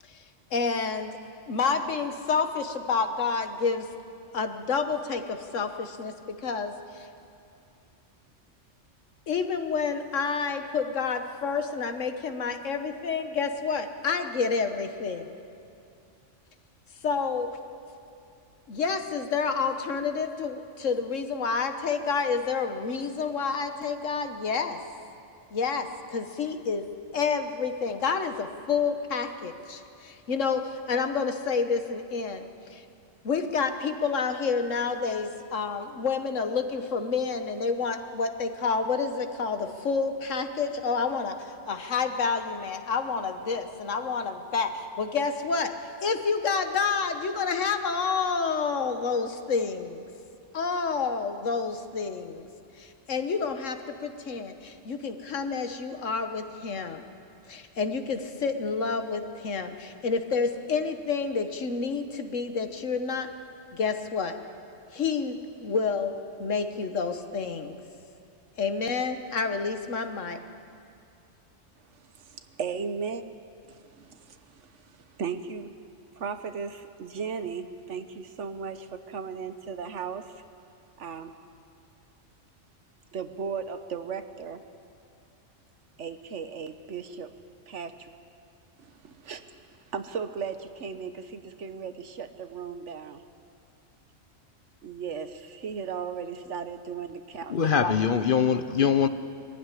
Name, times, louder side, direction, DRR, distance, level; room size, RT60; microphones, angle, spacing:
voice 1, 0.5-1.1 1.5-3.9 4.3-7.1 9.3-15.4 17.0-17.5 18.7-24.8 25.5-26.9 27.1-32.8 33.2-45.7 46.0-50.0 50.5-52.5 52.8-57.0 57.5-63.3 63.7-64.3 64.9-66.1 66.4-67.8 68.6-70.4, left 5 dB, 75° left, 7 dB, 1.6 m, -29 dB
voice 2, 71.9-73.2 73.7-75.7 76.2-80.4 81.0-81.3 83.1-84.6 86.0-87.3 87.7-88.1 88.8-93.2 94.8-97.7, right 6 dB, 70° right, 10 dB, 1.3 m, -36 dB
voice 3, 97.5-99.1, left 7 dB, 50° left, 11 dB, 0.8 m, -23 dB
21.5 x 15.0 x 9.9 m, 2.5 s
omnidirectional pair, 1.3 m